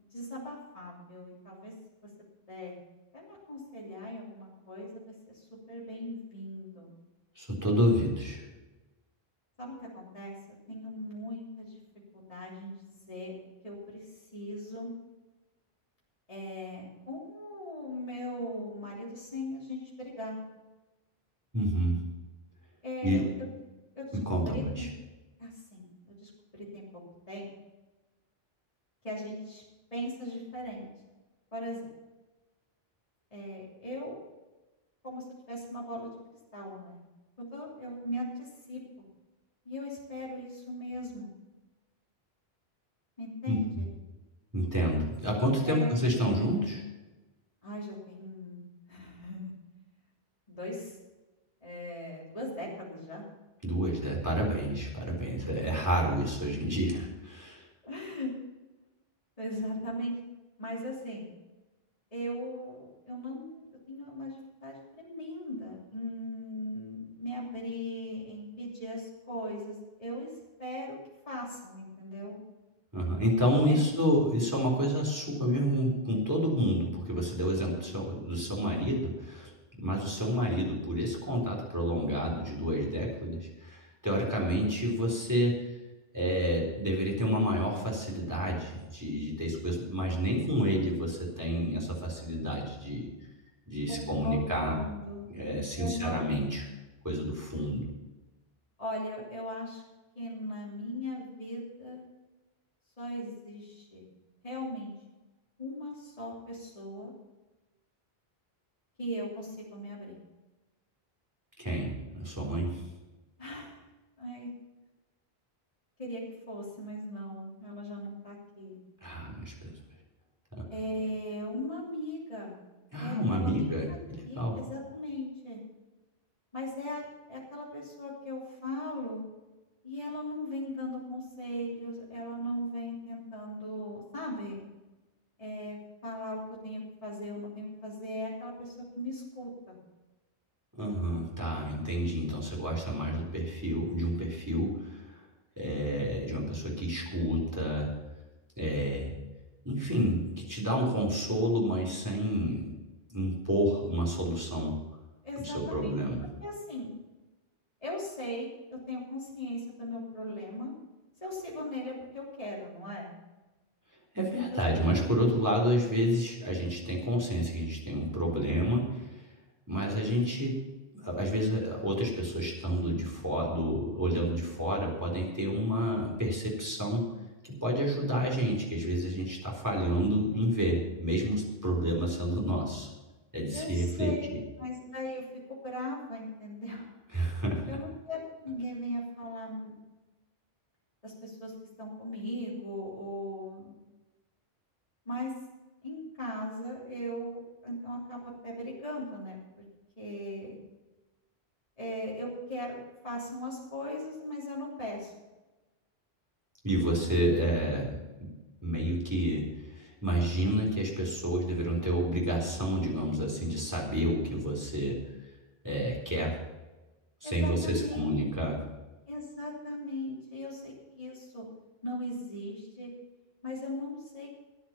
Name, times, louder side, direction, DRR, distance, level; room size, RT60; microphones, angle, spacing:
voice 1, 0.1-1.7 2.5-2.8 3.1-4.9 5.3-6.9 9.6-10.3 10.7-11.8 12.1-13.3 13.6-14.0 14.3-14.9 16.3-20.4 22.8-23.5 23.9-24.0 24.4-24.9 25.4-26.8 27.3-27.5 29.0-29.6 29.9-30.9 31.5-31.9 33.3-34.2 35.0-36.1 36.5-37.0 37.4-39.1 39.6-41.3 43.2-43.9 45.6-46.0 47.6-49.5 50.5-51.0 51.6-53.2 55.3-55.5 57.8-58.3 59.4-60.1 60.6-61.3 62.1-70.3 70.6-70.9 71.3-72.4 73.7-73.9 93.9-95.3 95.8-96.2 98.8-99.8 100.1-102.0 103.0-104.0 104.4-104.9 105.6-107.1 109.0-110.2 113.4-113.8 114.2-114.5 116.0-118.8 120.7-122.6 123.0-124.0 124.2-125.6 126.5-129.2 129.8-134.6 135.4-135.8 136.0-139.8 155.2-155.9 156.4-156.9 157.8-160.7 161.2-163.1 164.5-164.6 183.5-185.2 185.6-186.9 187.7-189.7 191.0-191.5 191.8-193.8 195.0-195.3 195.8-199.4 200.0-200.6 201.8-202.7 203.0-205.1 217.2-218.5 219.1-221.5 221.8-222.9 223.4-224.3, left 1 dB, 35° left, -6 dB, 3.3 m, -38 dB
voice 2, 7.4-8.4 21.5-22.0 23.0-23.2 24.1-24.9 43.5-43.8 44.5-46.8 53.6-57.6 72.9-79.5 79.8-85.6 86.1-93.1 93.7-94.8 95.3-96.6 97.0-97.9 111.6-112.8 119.0-119.7 120.5-120.7 122.9-124.6 140.7-145.1 145.6-147.9 148.6-149.2 149.6-152.7 153.1-154.8 155.4-156.3 164.1-169.3 169.7-170.6 170.9-177.1 177.5-182.9 183.3-184.4 187.1-187.8 206.6-207.9 208.2-208.3 208.6-215.0 215.6-216.3 217.2-218.6, equal, 15° right, -2 dB, 4.0 m, -29 dB
14.0 x 10.0 x 5.8 m, 1.1 s
omnidirectional pair, 1.1 m